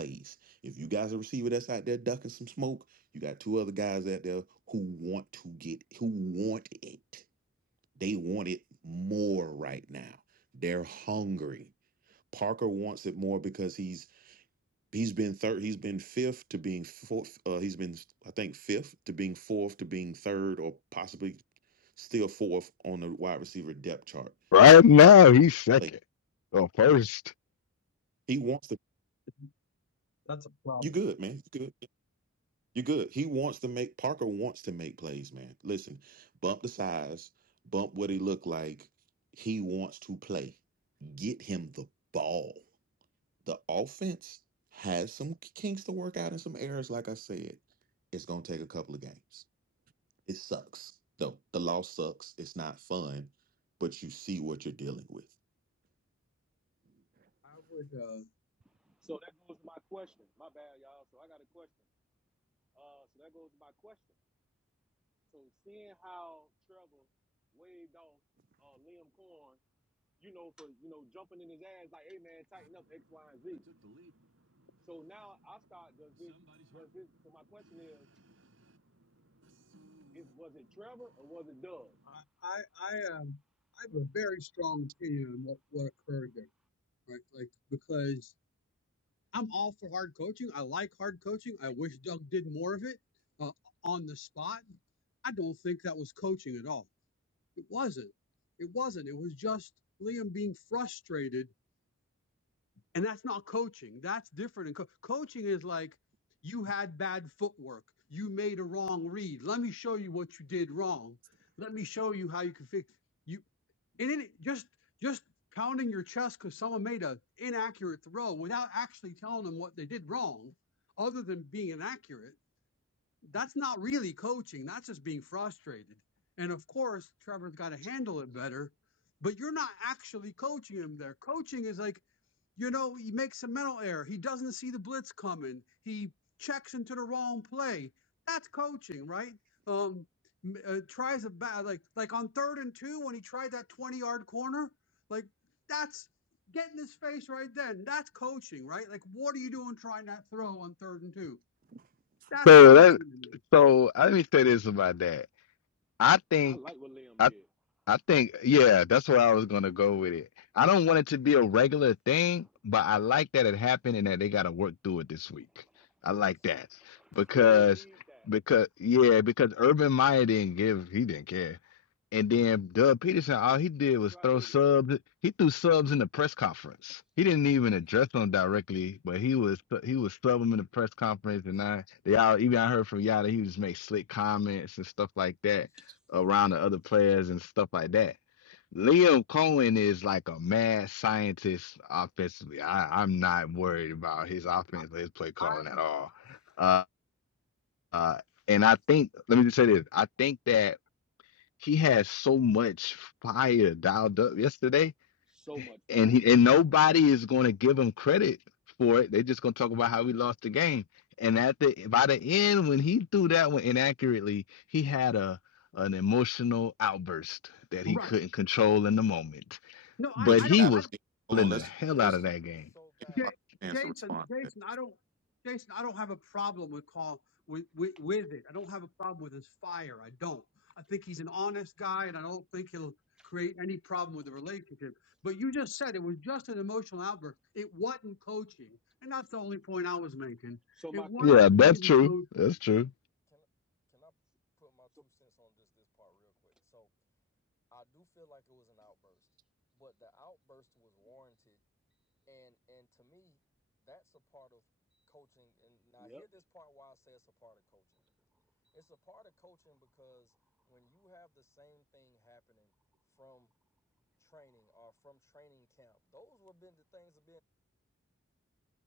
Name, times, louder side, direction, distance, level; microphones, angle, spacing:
voice 1, 0.0-2.8 3.1-7.2 8.0-10.2 10.5-11.7 12.3-14.4 14.9-21.4 22.0-24.3 25.8-25.9 28.3-28.8 30.8-31.7 32.7-37.3 37.7-38.9 39.4-40.5 41.0-41.9 42.1-42.6 43.5-44.4 44.7-47.6 48.1-49.4 50.3-53.3 53.8-55.3 151.7-151.8 152.2-152.3 220.2-220.8 221.3-221.7 222.0-222.2 223.2-223.3 223.6-224.2, right 4 dB, 40° right, 0.5 m, -35 dB
voice 2, 24.5-25.8 26.5-27.2 152.5-153.0 153.5-155.3 156.0-156.5 157.2-157.3 157.9-160.3 160.6-165.4 166.0-166.7 167.2-167.7 168.3-171.6 172.1-175.0 175.2-185.7 186.1-188.1 188.7-196.1 196.6-196.8 197.9-198.2 198.5-200.8 201.6-204.9 205.9-208.4 208.8-210.8 211.2-214.4 214.7-215.4 215.7-217.4 217.7-219.4 220.2-220.8 221.3-222.4 241.2-242.1 242.4-242.9, left 8 dB, 90° left, 0.4 m, -24 dB
voice 3, 30.3-30.9 57.4-58.3 82.4-83.4 83.8-86.5 87.1-88.3 89.3-93.0 93.4-93.5 93.8-94.8 95.2-96.8 97.6-98.1 98.6-99.7 100.0-101.5 102.9-105.9 106.4-107.8 108.1-111.2 111.6-112.8 113.3-113.4 114.0-114.7 115.0-115.2 115.5-120.5 121.0-122.3 123.2-125.8 126.4-128.7 129.2-132.0 132.6-136.1 136.4-137.9 138.3-139.4 139.7-140.0 140.4-144.7 145.1-145.3 145.7-146.1 146.5-151.4 152.3-152.8 194.7-194.8 195.4-195.8 217.8-218.1 220.0-220.8 223.2-223.3 223.7-224.9 225.4-227.2 227.5-230.4 230.8-232.9 233.2-234.9 235.2-240.6 240.9-242.3, left 4 dB, 60° left, 0.7 m, -36 dB
voice 4, 59.0-61.7 62.7-64.0 65.3-67.1 67.5-68.2 68.6-69.6 70.2-73.7 74.8-76.4 76.6-78.1 80.1-82.0 156.4-157.5 162.4-162.5 165.5-165.9 166.7-168.4 173.8-174.6 175.9-176.0 183.0-183.1 185.8-186.4 196.3-196.6 198.5-198.6 205.3-206.2 228.6-228.7 233.1-233.3 240.7-241.8 254.9-255.1 256.0-256.2 258.6-258.8, equal, 5° right, 0.8 m, -51 dB
sound 1, 72.5-82.2, right 1 dB, 60° right, 3.9 m, -64 dB
voice 5, 222.6-223.2 242.7-242.9 243.3-243.5 243.9-244.1 244.6-246.9 247.7-249.3 249.7-251.6 252.3-253.4 253.8-254.6 255.1-258.0 258.7-260.3 260.7-262.7 263.1-263.5 264.2-267.4, left 1 dB, 15° left, 5.8 m, -62 dB
head